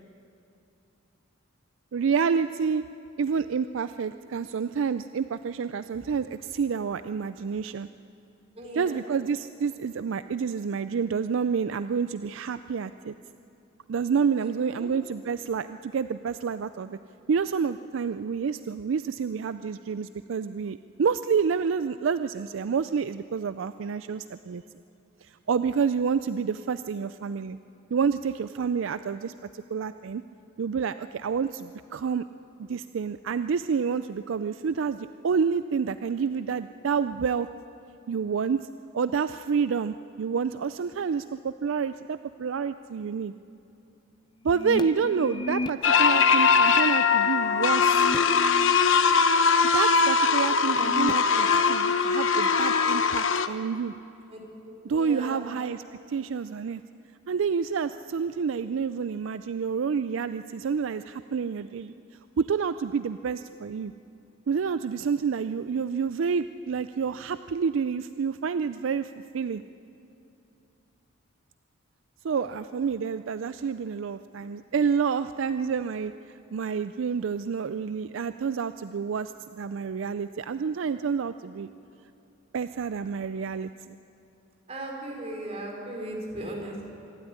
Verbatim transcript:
Reality, even imperfect, can sometimes imperfection can sometimes exceed our imagination. Just because this this is my this is my dream does not mean I'm going to be happy at it. Does not mean I'm going I'm going to best life to get the best life out of it. You know, some of the time we used to we used to say we have these dreams because we mostly let me let's, let's be sincere, mostly it's because of our financial stability. Or because you want to be the first in your family. You want to take your family out of this particular thing. You'll be like, okay, I want to become this thing. And this thing you want to become, you feel that's the only thing that can give you that, that wealth you want, or that freedom you want, or sometimes it's for popularity, that popularity you need. But then you don't know, that particular thing can turn out to be worse. That particular thing can turn out to have a bad impact on you, though you have high expectations on it. And then you see as something that you don't even imagine, your own reality, something that is happening in your day, will turn out to be the best for you. Will turn out to be something that you, you're, you're very, like, you're happily doing, you, you find it very fulfilling. So uh, for me, there's, there's actually been a lot of times, a lot of times where my, my dream does not really, uh, turns out to be worse than my reality. And sometimes it turns out to be better than my reality. I agree with you, I agree with you, to be honest.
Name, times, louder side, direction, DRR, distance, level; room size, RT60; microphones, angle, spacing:
voice 1, 1.9-2.8 3.2-7.9 8.8-13.1 13.9-17.0 17.3-24.6 25.2-27.6 27.9-30.2 30.6-32.3 32.7-37.5 38.1-38.7 38.9-43.3 44.4-48.1 49.7-53.9 54.9-55.8 56.1-56.8 57.3-61.9 62.4-63.9 64.5-69.6 72.2-81.7 82.5-83.9, right 6 dB, 65° right, 12 dB, 0.4 m, -28 dB
voice 2, 8.6-9.0 14.4-14.9 54.3-54.4 54.6-55.4 72.3-72.5 84.7-86.8, right 1 dB, 30° right, 0 dB, 4.1 m, -38 dB
sound 1, 44.4-45.8 47.8-48.8 49.1-49.2 50.6-52.9, left 2 dB, 20° left, 0.4 m, -35 dB
sound 2, 45.8-53.5, left 5 dB, 65° left, 0.8 m, -21 dB
25.5 x 12.5 x 9.7 m, 2.8 s
head